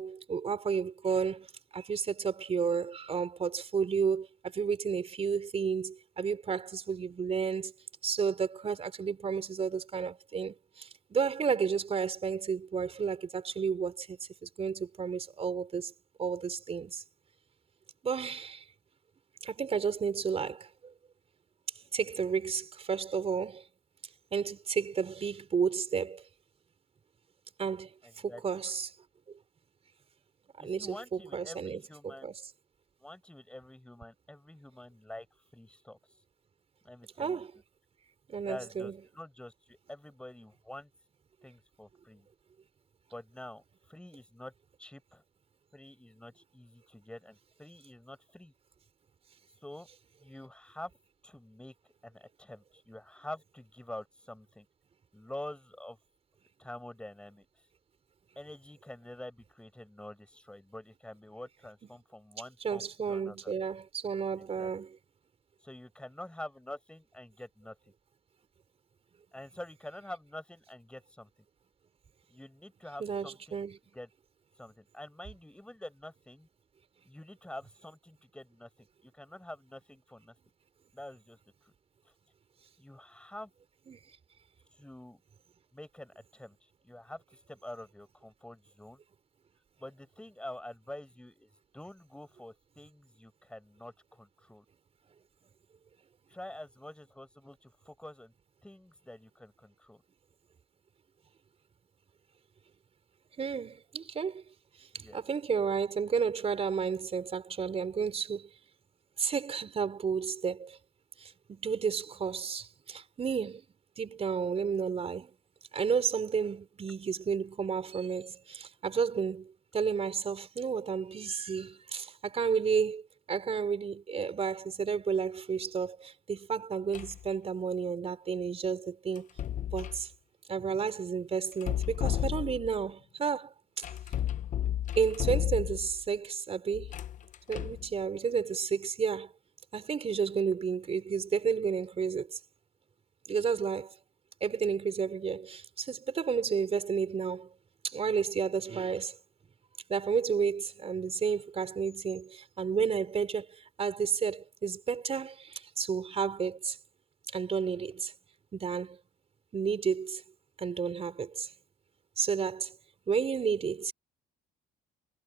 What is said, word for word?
After you've gone, have you set up your um, portfolio? Have you written a few things? Have you practiced what you've learned? So the course actually promises all those kind of thing. Though I feel like it's just quite expensive, but I feel like it's actually worth it if it's going to promise all this all these things. But I think I just need to like take the risk first of all. I need to take the big bold step and Exactly. focus. I You need see, to one thing with focus. I every need to human, focus. one thing with every human, every human like free stuffs. Let me tell you, Oh, that's just honestly. not just you. Everybody wants things for free. But now, free is not cheap, free is not easy to get, and free is not free. So you have to make an attempt. You have to give out something. Laws of thermodynamics. Energy can neither be created nor destroyed, but it can be what transformed from one form to Transformed, another. yeah, to another. Exactly. So you cannot have nothing and get nothing. And sorry, you cannot have nothing and get something. You need to have That's something true. to get something. And mind you, even the nothing, you need to have something to get nothing. You cannot have nothing for nothing. That's just the truth. You have to make an attempt. You have to step out of your comfort zone. But the thing I'll advise you is don't go for things you cannot control. Try as much as possible to focus on things that you can control. Okay. I Yes. think you're right. I'm going to try that mindset actually. I'm going to take that bold step. Do this course. Me, deep down, let me not lie. I know something big is going to come out from it. I've just been telling myself, you know what, I'm busy. I can't really, I can't really, uh, but as I said, everybody like free stuff. The fact that I'm going to spend that money on that thing is just the thing. But I realize it's investment because if I don't do it now, huh? In twenty twenty-six, Abby, twen- which year? twenty twenty-six, yeah. I think it's just going to be, incre- it's definitely going to increase it because that's life. Everything increases every year. So it's better for me to invest in it now while it's still at this price than for me to wait and be saying procrastinating. And when I venture, as they said, it's better to have it and don't need it than need it and don't have it. So that when you need it,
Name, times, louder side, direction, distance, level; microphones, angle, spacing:
voice 1, 0.0-7.7 8.0-15.9 16.2-17.0 18.0-18.7 19.4-20.9 21.7-23.7 24.3-26.3 27.6-28.9 30.6-32.4 37.2-37.5 38.3-39.0 62.6-65.0 73.0-73.8 83.9-84.0 103.4-104.4 104.7-108.5 109.2-110.8 111.2-113.6 114.0-115.3 115.7-129.3 129.7-130.1 130.5-133.9 134.9-137.0 137.5-139.3 139.7-142.4 143.3-144.0 144.4-147.5 147.8-149.2 149.9-156.8 157.3-158.1 158.5-159.0 159.5-160.2 160.6-161.5 162.2-162.8 163.1-163.9, right 6 dB, 35° right, 5.1 m, -32 dB
voice 2, 28.0-28.4 30.6-32.3 33.0-35.3 35.5-36.0 36.8-37.4 38.5-40.9 41.4-42.3 43.1-43.6 43.9-44.5 44.8-45.2 45.7-48.5 49.6-49.9 50.2-50.9 51.2-51.7 52.0-54.6 55.1-56.0 56.6-57.5 58.4-63.5 64.6-64.7 65.6-67.8 69.3-71.3 72.3-73.6 73.9-74.1 74.6-76.5 77.1-80.3 80.9-81.4 82.0-82.1 82.8-83.5 84.7-85.2 85.7-89.0 89.8-94.6 96.3-98.3 98.6-100.0 105.0-105.2, left 1 dB, 5° left, 6.3 m, -47 dB
sound 1, 126.9-127.3 129.2-130.0 131.5-132.8 133.8-136.0 136.7-137.9, left 11 dB, 50° left, 0.8 m, -33 dB
cardioid pair, 110°, 17 cm